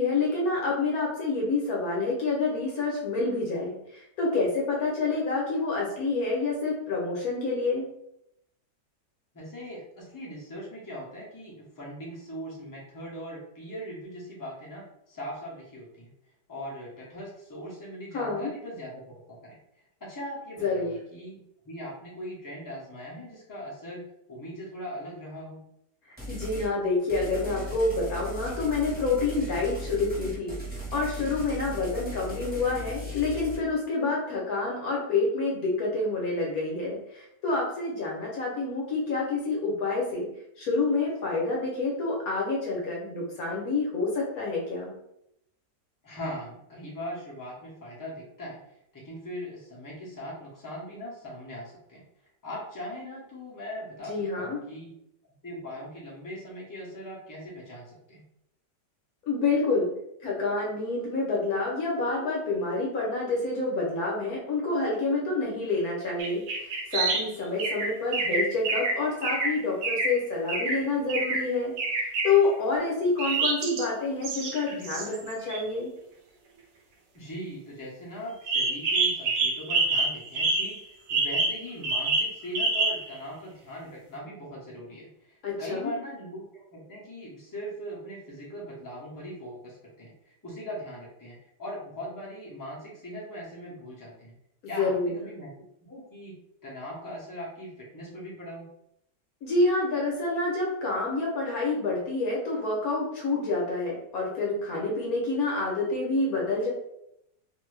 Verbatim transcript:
है, लेकिन ना अब मेरा आपसे ये भी सवाल है कि अगर रिसर्च मिल भी जाए, तो कैसे पता चलेगा कि वो असली है या सिर्फ प्रमोशन के लिए? वैसे असली रिसर्च में क्या होता है कि फंडिंग सोर्स, मेथड और पीयर रिव्यू जैसी बातें ना साफ साफ लिखी होती हैं। और तटस्थ सोर्स से मिली हाँ, जानकारी पर ज़्यादा भरोसा करें। अच्छा, आप ये बताइए ज़रूर। कि भी आपने कोई ट्रेंड आजमाया है जिसका असर उम्मीद से थोड़ा अलग रहा हो? जी हाँ, देखिए अगर मैं आपको बताऊँ ना तो मैंने प्रोटीन डाइट शुरू की थी और शुरू में ना वज़न कम भी हुआ है, लेकिन फिर उसके बाद थकान और पेट में दिक्कतें होने लग गई है। तो आपसे जानना चाहती हूँ कि क्या किसी उपाय से शुरू में फ़ायदा दिखे तो आगे चलकर नुकसान भी हो सकता है क्या? हाँ, कई बार शुरुआत में फ़ायदा दिखता है, लेकिन फिर समय के साथ नुकसान भी ना सामने आ सकते हैं। आप चाहें ना तो मैं बता जी सकता हाँ। हूँ कि ऐसे उपायों के लंबे समय के असर आप कैसे पहचान सकते हैं। बिल्कुल, थकान, नींद में बदलाव या बार-बार बीमारी पड़ना जैसे जो बदलाव हैं, उनको हल्के में तो नहीं लेना चाहिए। साथ ही समय-समय पर हेल्थ चेकअप और साथ ही डॉक्टर से सलाह भी लेना ज़रूरी है। तो और ऐसी कौन-कौन सी बातें हैं जिनका ध्यान रखना चाहिए? जी, तो जैसे ना आप शरीर के इन संकेतों पर ध्यान देते हैं, ठीक वैसे ही मानसिक सेहत और तनाव का ध्यान रखना भी बहुत ज़रूरी है। कई अच्छा। बार ना लोग क्या करते हैं कि सिर्फ अपने फिजिकल बदलावों पर ही फोकस करते हैं, उसी का ध्यान रखते हैं और बहुत बारी मानसिक सेहत को ऐसे में भूल जाते हैं। क्या आपने ज़रूर। कभी महसूस किया है कि तनाव का असर आपकी फिटनेस पर भी पड़ा हो? जी हाँ, दरअसल ना जब काम या पढ़ाई बढ़ती है तो वर्कआउट छूट जाता है और फिर खाने-पीने की ना आदतें भी बदल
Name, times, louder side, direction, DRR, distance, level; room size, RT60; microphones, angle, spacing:
voice 1, 0.0-7.8 18.1-18.5 20.6-20.9 26.3-30.6 30.9-40.3 40.6-44.9 54.0-54.6 59.3-59.9 60.2-75.9 85.4-85.9 94.8-95.2 99.4-106.7, left 3 dB, 65° left, -3 dB, 1.1 m, -28 dB
voice 2, 9.3-16.1 16.5-19.6 20.0-24.0 24.3-25.6 46.0-48.6 48.9-52.0 52.4-54.9 55.4-58.2 77.1-94.3 94.7-95.5 95.9-96.3 96.6-98.6, equal, 30° left, -5 dB, 0.4 m, -40 dB
sound 1, 26.2-26.7 27.1-33.6, left 1 dB, 5° right, 0.9 m, -37 dB
sound 2, 66.2-67.3 67.6-70.2 70.5-70.8 71.1-71.4 71.8-72.4 73.2-73.8 74.2-75.6 78.5-80.8 81.1-83.1, right 3 dB, 70° right, 0.8 m, -27 dB
2.6 x 2.5 x 3.1 m, 0.79 s
omnidirectional pair, 1.8 m